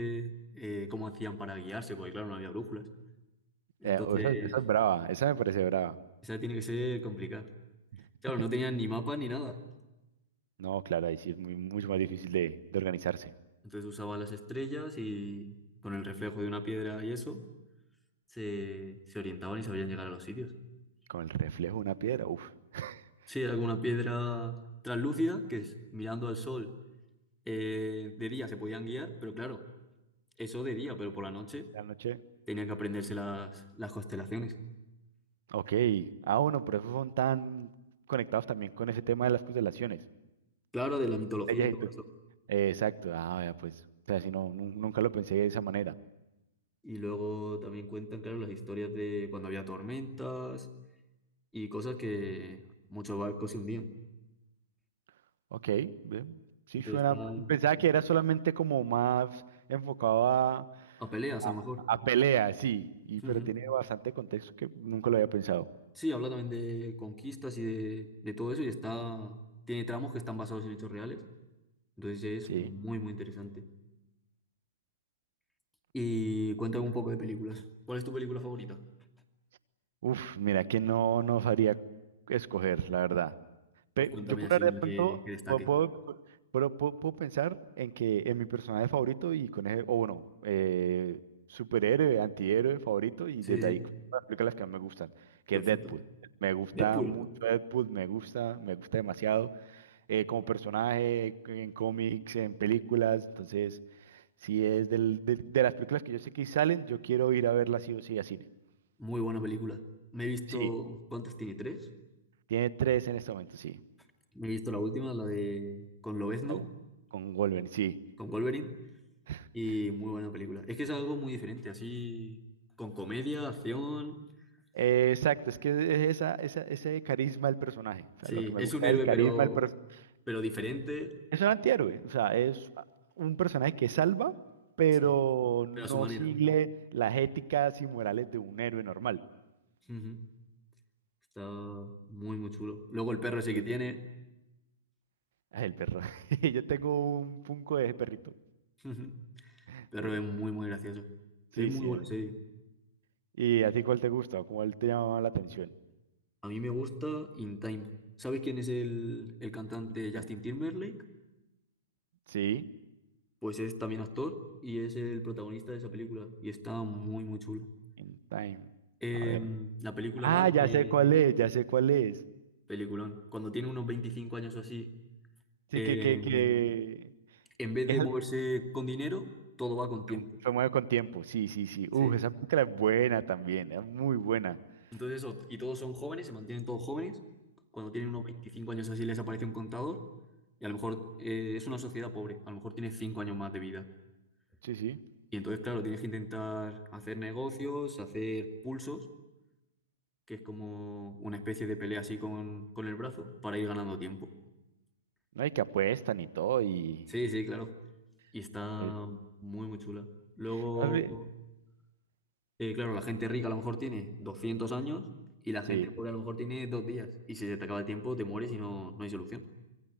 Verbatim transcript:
eh, cómo hacían para guiarse, porque claro, no había brújulas. Eh, o esa, esa es Entonces, brava, esa me parece brava. esa tiene que ser complicada. Claro, no tenían ni mapa ni nada. No, claro, ahí sí es muy, mucho más difícil de, de organizarse. Entonces usaba las estrellas y con el reflejo de una piedra y eso, se, se orientaban y sabían llegar a los sitios. Con el reflejo de una piedra, uff. Sí, era como una piedra translúcida que es, mirando al sol eh, de día se podían guiar, pero claro, eso de día, pero por la noche La noche. tenían que aprenderse las, las constelaciones. Ok. Ah, bueno, por eso son tan conectados también con ese tema de las constelaciones. Claro, de la mitología Ella- y todo eso. eh, exacto. Ah, vea, pues. O sea, si no, nun- nunca lo pensé de esa manera. Y luego también cuentan, claro, las historias de cuando había tormentas y cosas que muchos barcos se hundían. Ok, bien. Sí, Entonces suena. están Pensaba que era solamente como más enfocado a, a peleas, a lo mejor. a pelea, sí. Y, pero tiene Ujú. bastante contexto que nunca lo había pensado. Sí, habla también de conquistas y de, de todo eso y está, tiene tramos que están basados en hechos reales. Entonces es Sí. muy, muy interesante. Y cuéntame un poco de películas. ¿Cuál es tu película favorita? Uf, mira que no, no sabría escoger, la verdad. Pues Pe- yo cuéntame por así ahora de una que, que pronto puedo, destaque. puedo- pero puedo- puedo pensar en que en mi personaje favorito y con ese, o bueno, eh, superhéroe, antihéroe favorito y desde ahí con Sí, las películas que más me gustan, que es perfecto. Deadpool. Me gusta Deadpool. mucho Deadpool, me gusta, me gusta demasiado eh, como personaje, en cómics, en películas, entonces si es del- de, de las películas que yo sé que salen, yo quiero ir a verlas sí o sí a cine. Muy buena película. Me he Sí. visto, ¿cuántas tiene? ¿Tres? Tiene tres en este momento, sí. Me he visto la última, la de con Lobezno, Con, con Wolverine, sí. con Wolverine, y muy buena película. Es que es algo muy diferente, así con comedia, acción. Eh, exacto, es que es esa, esa- ese carisma del personaje. O sea, lo que Sí, me es un gusta es el héroe carisma del personaje. pero, pero Es diferente, un antihéroe, o sea, es un personaje que salva, sí, pero pero a su no manera. sigue las éticas y morales de un héroe normal. Ujú. Está muy, muy chulo. Luego el perro ese que tiene. Ah, el perro. Yo tengo un Funko de ese perrito. El perro es muy, muy gracioso. Es Sí, muy sí. buena serie. ¿Y a ti cuál te gusta o cuál te llama la atención? A mí me gusta In Time. ¿Sabes quién es el, el cantante Justin Timberlake? Sí, Pues es también actor y es el protagonista de esa película. Y está muy, muy chulo. In Time. A ver. Em, la película va Ah, ya sé cuál de... es, ya sé cuál es. Peliculón. Cuando tiene unos veinticinco años o así, Sí, que, que, em, que en vez de esa moverse con dinero, todo va con tiempo. se mueve con tiempo, sí, sí, sí. Uf, esa Sí. película es buena también, es muy buena. Entonces eso, y todos son jóvenes, se mantienen todos jóvenes. Cuando tienen unos veinticinco años así les aparece un contador y a lo mejor eh, es una sociedad pobre, a lo mejor tiene cinco años más de vida. Sí, sí. Y entonces, claro, tienes que intentar hacer negocios, hacer pulsos, que es como una especie de pelea así con, con el brazo, para ir ganando tiempo. No hay que apuestan y todo y... Sí, sí, claro. Y eh, está muy, muy chula. a ver, Luego, eh, claro, la gente rica a lo mejor tiene doscientos años y la gente sí. pobre a lo mejor tiene dos días. Y si se te acaba el tiempo, te mueres y no, no hay solución.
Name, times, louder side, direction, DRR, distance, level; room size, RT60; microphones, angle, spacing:
voice 1, 0.0-2.9 3.8-4.6 6.2-7.5 8.2-9.6 13.6-15.6 15.8-17.4 18.3-20.6 23.3-24.6 24.8-26.7 27.5-29.6 30.4-31.7 32.5-34.6 40.7-41.8 46.8-50.7 51.5-52.6 52.9-53.9 56.7-57.5 61.0-61.9 63.2-63.5 66.0-69.4 69.7-71.2 72.0-73.7 75.9-77.6 77.9-78.8 84.1-85.7 93.4-93.8 95.5-96.0 96.7-97.2 109.0-109.8 110.1-111.9 114.3-116.7 118.2-118.7 119.5-122.4 122.8-124.2 128.2-129.6 130.3-131.2 135.8-136.3 139.9-140.2 141.4-144.0 148.8-149.2 149.9-151.1 151.6-152.4 156.4-157.9 158.2-161.0 163.4-167.7 169.0-171.0 172.7-174.9 175.7-176.5 177.6-179.3 179.6-180.4 182.0-182.1 184.9-187.2 187.7-190.0 190.6-193.9 195.3-199.1 200.3-204.3 207.1-207.7 208.3-210.1 210.4-211.3 212.6-215.1 215.4-219.4, left 1 dB, ahead, 5 dB, 2.5 m, -36 dB
voice 2, 3.8-6.0 10.6-13.3 21.1-23.0 31.7-32.2 35.5-37.7 38.1-40.0 41.5-41.7 42.5-43.7 44.1-45.9 55.5-56.4 56.7-57.2 57.5-59.4 59.7-60.6 61.4-61.5 61.9-65.7 72.5-72.7 80.0-81.8 82.3-83.3 84.0-85.2 85.5-86.2 86.5-91.2 91.5-93.8 94.1-95.1 95.5-96.0 96.4-103.8 104.1-108.4 110.5-110.7 112.5-113.8 116.5-116.6 117.1-117.9 119.3-119.4 124.7-129.7 131.3-132.8 133.2-134.3 134.8-139.2 143.5-143.6 145.5-148.2 149.7-150.1 151.5-152.1 153.4-155.7 160.1-160.3 162.3-162.6 168.0-168.6 169.3-169.4 170.2-172.2 175.7-177.0 177.9-178.1 180.1-184.6 188.0-188.1 194.6-195.0 205.3-207.0 208.8-208.9 210.8-211.1 215.7-215.9, right 10 dB, 65° right, 15 dB, 1.3 m, -30 dB
25.5 x 23.5 x 9.3 m, 0.95 s
hypercardioid pair, 145°, 0 cm